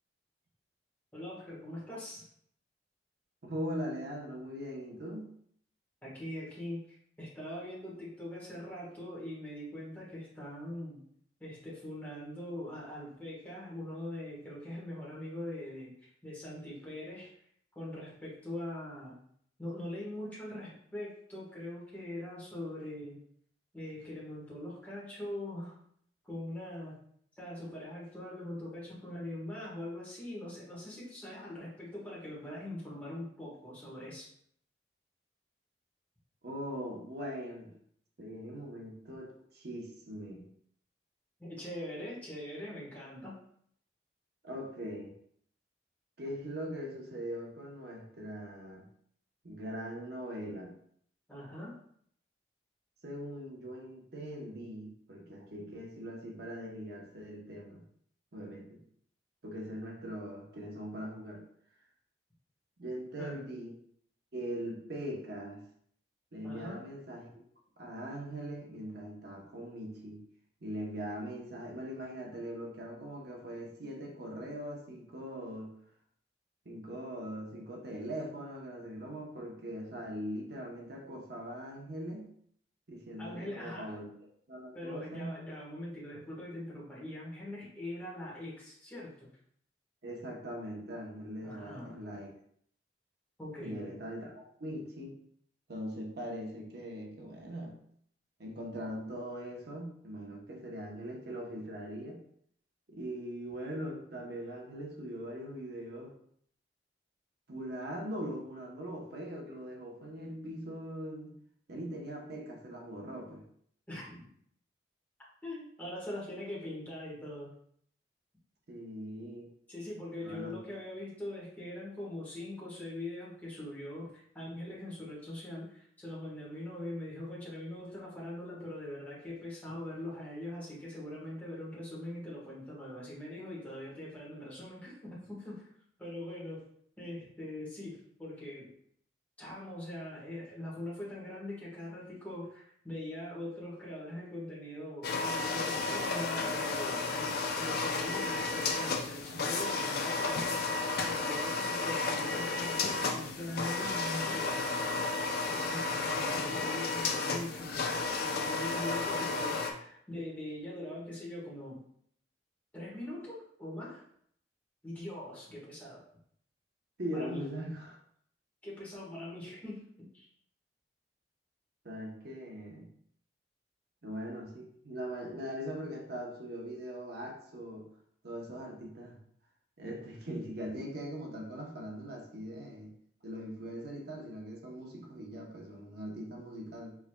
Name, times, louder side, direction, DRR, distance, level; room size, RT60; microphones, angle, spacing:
voice 1, 1.1-2.2 6.0-11.0 11.4-17.3 17.7-19.1 19.6-23.2 23.7-25.7 26.2-27.0 27.4-34.2 41.4-43.3 51.3-51.7 63.2-63.4 66.4-66.8 83.2-83.9 84.7-89.3 91.4-92.0 93.4-93.9 113.9-114.2 115.4-117.5 119.7-135.6 136.0-136.7 137.0-138.7 139.4-150.6 151.0-155.0 155.5-161.8 162.7-164.0 164.8-166.0 167.1-167.4 168.6-169.8 170.1-170.3, left 1 dB, 10° left, -7 dB, 1.5 m, -42 dB
voice 2, 3.4-5.3 36.4-37.7 38.2-40.5 44.4-45.1 46.2-48.9 49.4-50.8 53.0-57.8 58.3-58.8 59.4-61.4 62.8-63.7 64.3-65.6 66.3-67.3 67.8-70.2 70.6-75.7 76.6-82.3 82.9-84.0 84.5-85.4 90.0-92.3 93.6-94.3 94.6-95.2 95.7-97.8 98.4-102.2 102.9-106.1 107.5-111.3 111.7-113.4 118.7-119.5 120.2-120.6 167.0-168.0 171.8-172.9 174.0-177.9 178.2-179.2 179.8-182.9 183.2-187.0, equal, 60° right, -1 dB, 0.9 m, -41 dB
sound 1, 145.0-159.7, left 3 dB, 60° left, 0.5 m, -33 dB
4.7 x 4.1 x 2.3 m, 0.65 s
head